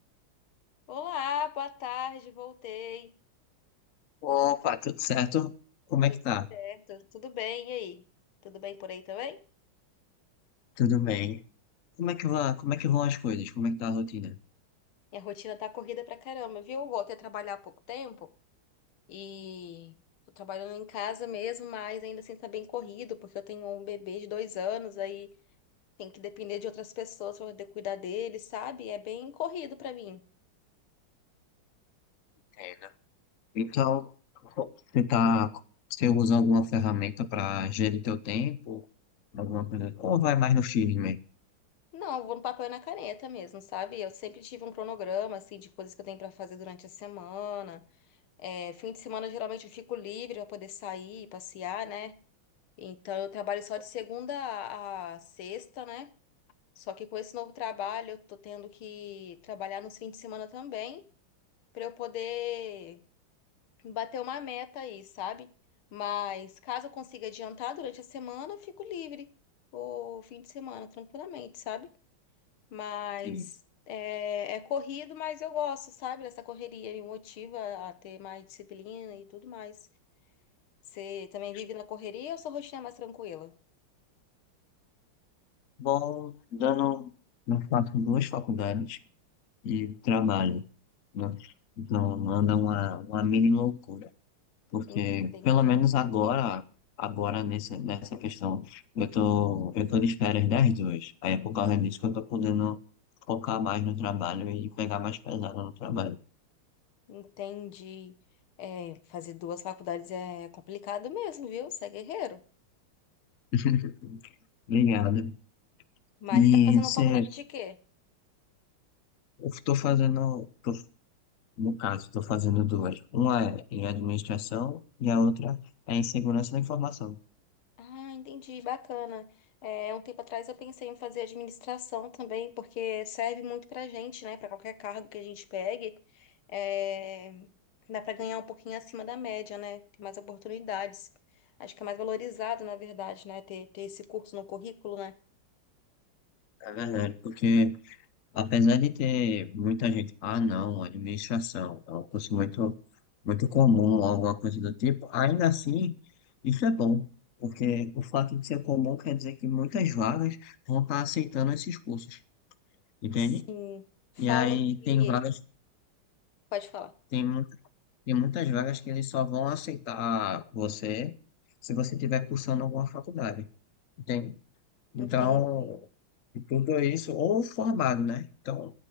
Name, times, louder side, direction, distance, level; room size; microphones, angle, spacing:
voice 1, 0.9-3.1 6.1-6.2 6.5-8.0 8.4-9.4 15.1-18.3 19.1-20.0 20.4-25.3 26.0-30.2 41.9-47.8 48.4-52.2 52.8-56.1 56.8-61.0 61.7-63.0 63.8-65.5 65.9-69.3 69.7-71.9 72.7-73.6 73.9-79.8 80.9-83.5 94.9-95.0 95.3-95.9 107.1-108.2 108.6-112.4 116.2-117.1 117.3-117.8 127.8-129.3 129.6-137.5 137.9-141.1 141.6-145.2 163.2-163.8 164.2-165.2 166.5-166.9 175.0-175.8, left 10 dB, 80° left, 1.9 m, -37 dB
voice 2, 4.2-5.5 5.9-6.5 10.8-11.4 12.0-14.4 32.6-32.9 33.5-34.1 34.6-35.6 35.9-38.8 39.3-41.2 73.2-73.5 85.8-87.1 87.5-89.0 89.6-90.6 91.1-94.1 94.7-96.6 97.0-102.8 103.3-106.2 113.5-114.2 114.7-115.3 116.3-117.3 119.4-120.8 121.6-125.6 125.9-127.2 146.6-148.0 148.3-152.8 153.2-155.9 156.4-157.1 157.4-162.2 163.0-163.4 164.2-165.3 167.1-167.4 168.1-171.1 171.6-173.5 174.1-174.4 174.9-175.8 176.3-178.7, left 8 dB, 55° left, 0.9 m, -28 dB
13.0 x 8.9 x 8.5 m
omnidirectional pair, 2.3 m